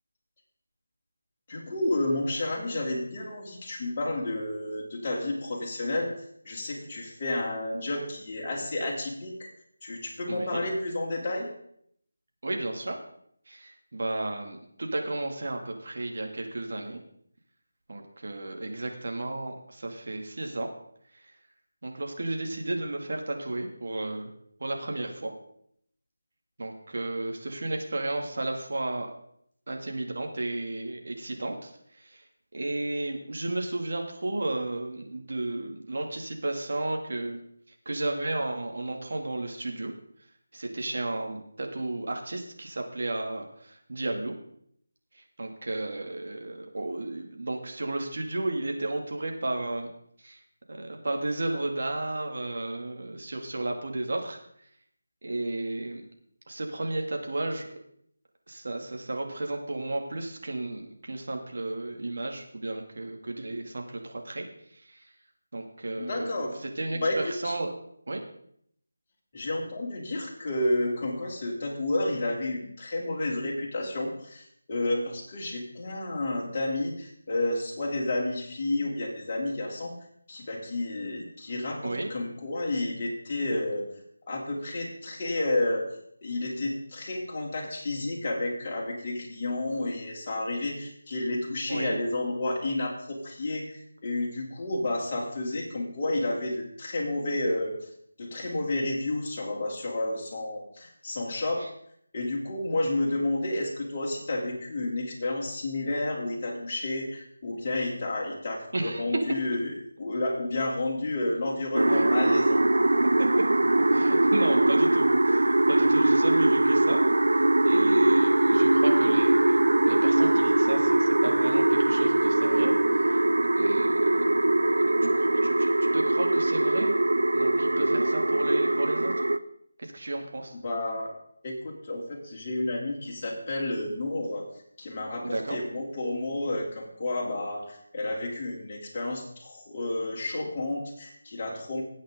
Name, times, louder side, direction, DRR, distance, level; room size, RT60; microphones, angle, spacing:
voice 1, 1.5-6.1 6.4-9.3 9.8-11.5 66.0-66.5 66.9-67.2 67.4-67.5 69.3-79.9 80.3-83.8 84.3-85.8 86.2-97.7 98.2-101.6 102.1-112.6 130.6-131.1 131.4-134.4 134.8-141.8, left 2 dB, 35° left, -3 dB, 3.2 m, -31 dB
voice 2, 10.3-10.6 12.4-13.0 13.5-17.0 17.9-20.7 21.1-21.3 21.8-24.3 24.6-25.3 26.6-29.1 29.7-32.3 32.5-37.4 37.9-39.9 40.5-44.4 45.1-49.9 50.2-50.4 50.7-54.4 55.2-56.0 56.5-57.7 58.5-64.5 64.7-65.1 65.5-67.7 68.1-68.2 81.8-82.1 91.7-92.0 101.6-101.7 108.7-109.1 111.9-112.1 113.2-113.4 113.9-117.0 117.6-123.2 123.6-124.7 125.0-126.9 127.3-129.3 129.8-130.5 135.2-135.6, right 2 dB, 60° right, 3 dB, 2.5 m, -33 dB
sound 1, 111.7-129.4, right 2 dB, 80° right, 0.7 m, -22 dB
19.0 x 8.4 x 3.9 m, 0.68 s
figure-of-eight pair, 165°, 0 cm